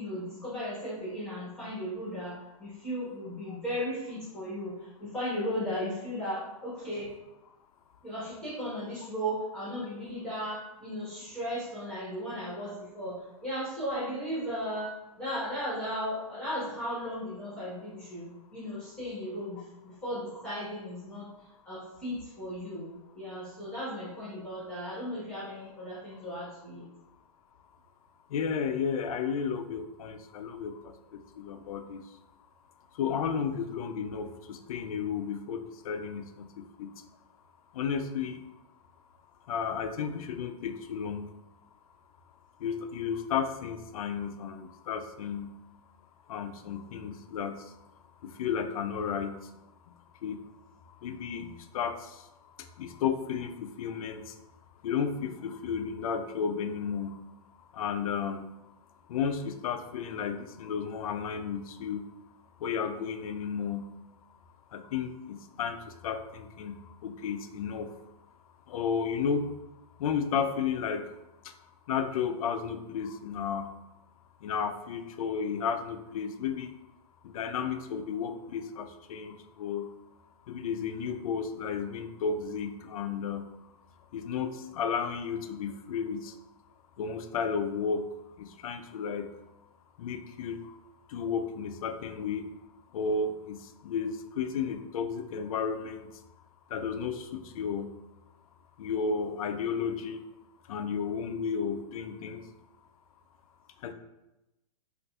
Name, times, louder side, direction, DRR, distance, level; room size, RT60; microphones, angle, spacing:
voice 1, 0.0-4.7 5.1-7.1 8.0-14.9 15.2-19.6 19.8-21.3 21.6-22.9 23.1-26.8, equal, 5° left, -10 dB, 1.2 m, -36 dB
voice 2, 28.3-32.0 33.0-36.9 37.8-38.4 39.5-41.3 42.6-45.5 46.3-47.6 48.4-49.3 50.2-50.4 51.0-52.0 52.8-54.2 54.8-57.1 57.7-58.5 59.1-62.0 62.6-63.9 64.7-65.8 66.0-66.8 67.0-67.9 68.7-69.5 70.0-71.0 71.9-73.7 74.4-76.7 77.3-79.3 79.6-79.9 80.5-83.4 84.1-86.3 87.0-88.0 88.4-89.3 90.0-90.6 91.1-92.4 92.9-93.6 93.8-96.1 96.7-97.9 98.8-100.2 100.7-102.4 103.8-103.9, left 6 dB, 65° left, 8 dB, 0.4 m, -33 dB
3.9 x 2.4 x 2.3 m, 0.94 s
hypercardioid pair, 150°, 19 cm